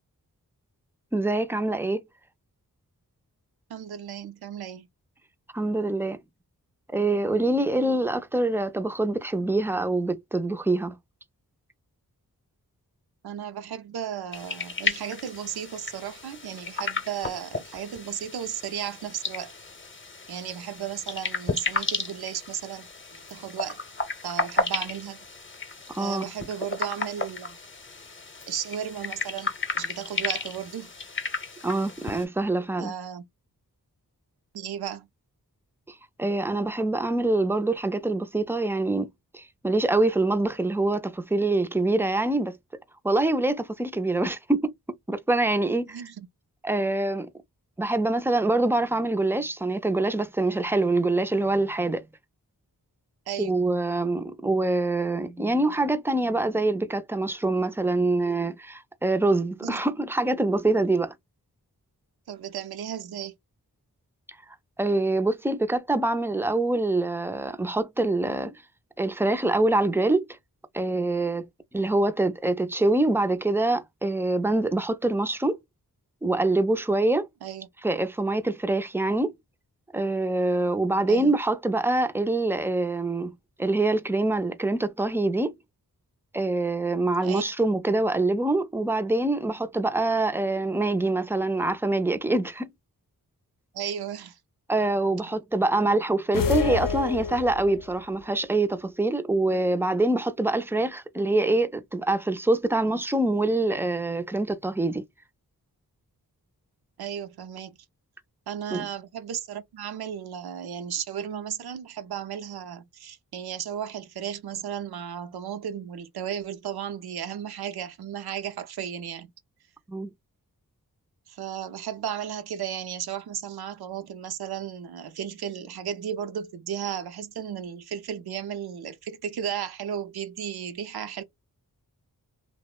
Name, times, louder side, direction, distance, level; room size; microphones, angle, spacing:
voice 1, 1.1-2.0 5.5-6.2 6.9-10.9 25.9-26.3 31.6-32.9 36.2-42.6 43.0-46.0 46.6-47.3 47.8-52.1 53.4-61.1 64.8-68.5 69.0-70.3 70.7-71.5 71.7-75.6 76.2-77.3 77.8-79.3 79.9-83.3 83.6-85.5 86.3-92.7 94.7-105.0 108.7-108.9 119.9-120.1, right 2 dB, 5° right, 0.3 m, -25 dB
voice 2, 3.7-4.9 7.8-7.9 13.2-19.5 20.3-23.8 24.2-25.2 26.0-27.6 28.5-30.9 32.8-33.3 34.5-35.1 45.9-46.3 53.3-53.7 59.6-59.8 62.3-63.3 77.4-77.7 81.1-81.3 87.2-87.4 93.7-94.4 107.0-107.8 108.5-119.3 121.3-131.2, right 9 dB, 85° right, 0.5 m, -34 dB
sound 1, 14.3-32.2, left 3 dB, 30° left, 0.7 m, -33 dB
sound 2, 96.3-97.9, left 6 dB, 60° left, 0.6 m, -27 dB
2.9 x 2.0 x 2.2 m
wide cardioid pair, 65°, 37 cm